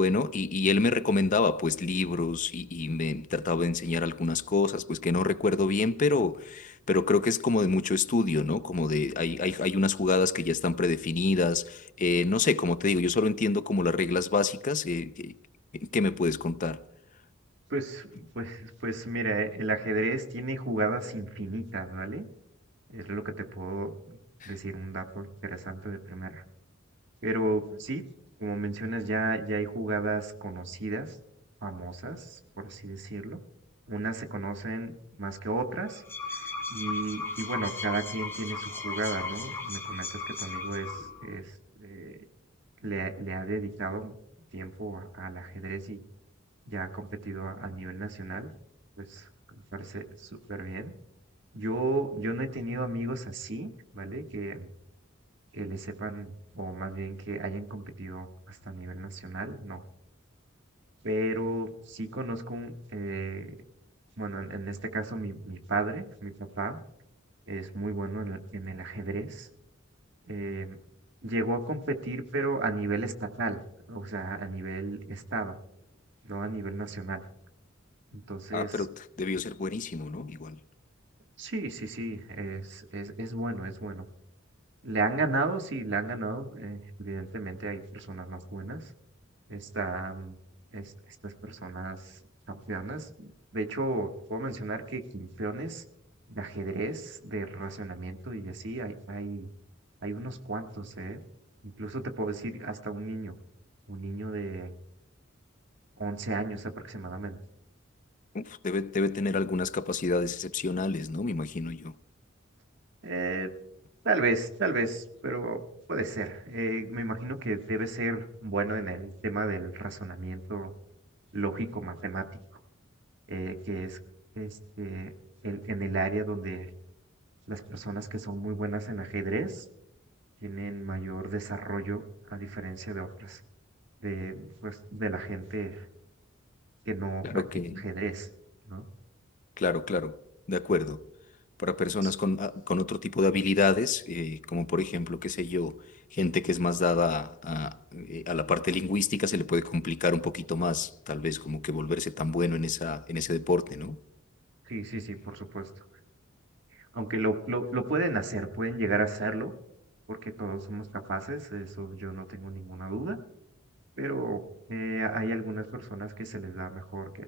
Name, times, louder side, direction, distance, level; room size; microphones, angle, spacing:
voice 1, 0.0-15.3 15.7-16.8 24.4-24.5 78.5-80.6 108.3-111.9 137.2-137.8 139.6-140.2 140.5-141.0 141.6-145.7 146.1-154.0, left 3 dB, 40° left, 0.5 m, -27 dB
voice 2, 17.7-22.2 22.9-24.2 24.4-26.4 27.2-28.0 28.4-31.2 31.6-33.4 33.9-34.9 35.2-36.0 36.3-42.2 42.8-44.2 44.5-46.0 46.6-48.5 49.0-50.9 51.5-54.7 55.5-59.8 61.0-63.6 64.2-66.8 67.5-69.5 70.3-70.8 71.2-73.6 73.9-75.6 76.2-77.2 78.1-78.9 81.4-84.0 84.8-88.9 89.5-90.4 90.7-92.2 92.5-95.8 96.3-99.5 100.0-101.2 101.6-103.3 103.9-104.7 106.0-107.4 113.0-113.5 114.0-115.6 115.9-120.7 121.3-122.2 123.3-124.0 124.3-125.1 125.4-126.7 127.5-129.6 130.4-132.0 132.3-133.4 134.0-135.9 136.8-137.4 137.7-138.3 138.7-138.9 142.0-142.1 154.6-155.7 156.7-159.5 160.1-163.2 164.0-164.4 164.7-167.2, right 2 dB, 60° right, 1.4 m, -33 dB
sound 1, 35.9-41.3, left 4 dB, 10° left, 2.3 m, -36 dB
26.0 x 16.0 x 2.2 m
head